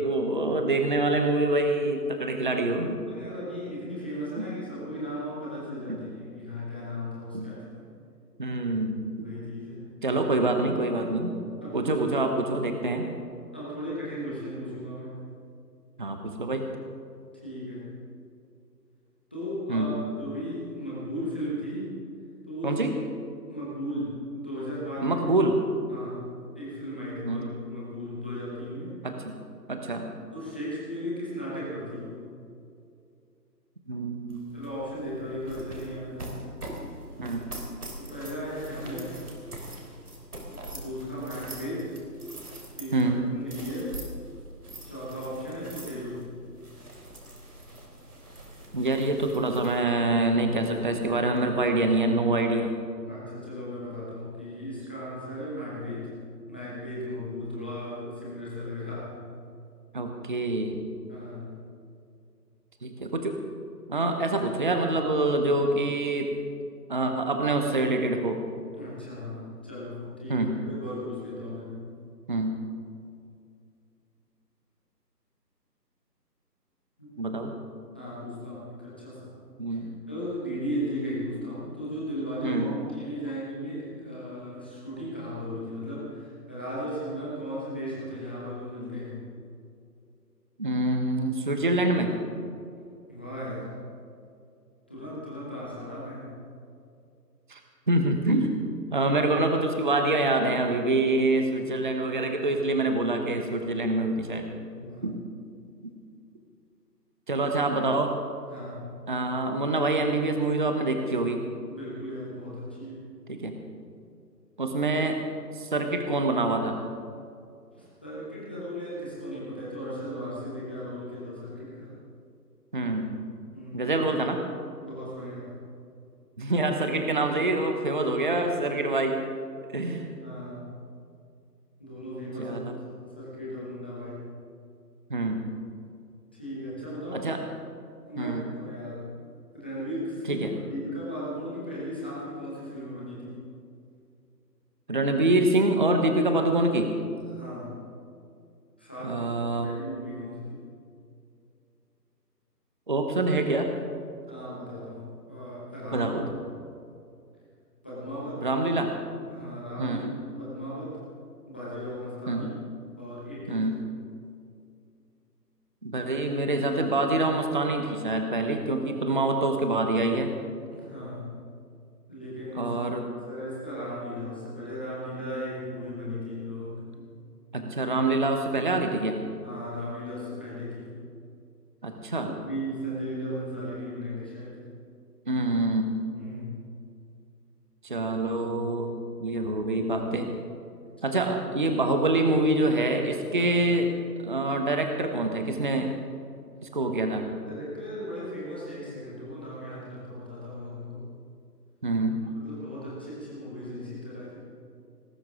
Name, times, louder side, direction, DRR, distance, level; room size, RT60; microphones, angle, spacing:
voice 1, 0.0-3.0 4.4-4.5 5.9-6.0 7.3-7.5 8.4-9.3 10.0-11.3 11.7-13.1 16.0-16.6 19.7-19.9 22.6-22.9 25.0-25.6 27.3-27.4 29.0-29.4 29.7-30.1 33.9-34.4 37.2-37.4 42.9-43.2 48.7-52.7 59.9-60.8 62.8-63.4 63.9-66.3 66.9-68.4 70.3-70.5 72.3-72.6 77.2-77.5 79.6-79.9 82.4-82.9 90.6-92.1 97.5-97.6 97.9-98.5 98.9-104.5 105.0-105.2 105.8-105.9 107.3-108.1 109.1-111.4 113.3-113.6 114.6-115.2 115.6-116.8 122.7-123.2 123.7-124.4 126.4-129.2 129.7-130.1 132.4-132.7 135.1-135.5 137.1-137.4 138.2-138.4 140.3-140.5 144.9-146.9 149.0-149.7 152.9-153.7 155.9-156.2 158.4-158.9 159.8-160.1 162.3-162.5 163.5-163.8 165.8-170.3 172.6-173.0 177.5-179.2 181.8-182.3 185.3-186.0 187.8-190.3 191.0-193.9 194.2-195.9 196.7-197.3 201.8-202.2, right 2 dB, 30° right, 5 dB, 0.9 m, -26 dB
voice 2, 3.1-7.8 9.2-9.9 10.1-10.2 11.6-12.1 13.5-15.2 17.3-17.9 19.3-22.0 22.4-22.8 23.5-25.2 25.9-26.2 26.5-28.9 30.3-32.2 34.5-36.5 38.0-39.2 40.7-41.9 42.8-43.9 44.8-46.3 53.0-56.1 56.5-59.2 61.1-61.6 68.7-71.8 77.0-77.3 77.9-79.3 79.7-79.8 80.1-89.2 93.1-93.7 94.9-96.4 99.0-99.1 104.7-105.0 108.5-108.9 111.7-113.0 117.7-121.9 123.5-123.9 124.8-125.6 130.2-130.7 131.8-134.3 136.3-137.3 138.1-139.1 139.5-143.4 147.2-147.7 148.8-149.3 149.6-150.6 154.3-156.1 157.8-158.5 159.3-160.0 160.4-161.0 161.5-162.5 163.0-163.7 170.7-171.3 172.1-172.7 173.1-177.0 179.4-180.9 182.2-184.6 186.2-186.6 191.0-191.2 193.4-193.5 197.4-201.1 202.3-204.4, equal, 5° left, -8 dB, 1.0 m, -36 dB
sound 1, 34.3-51.5, right 1 dB, 60° right, 3.6 m, -43 dB
18.5 x 18.0 x 3.7 m, 2.4 s
figure-of-eight pair, 155°, 50 cm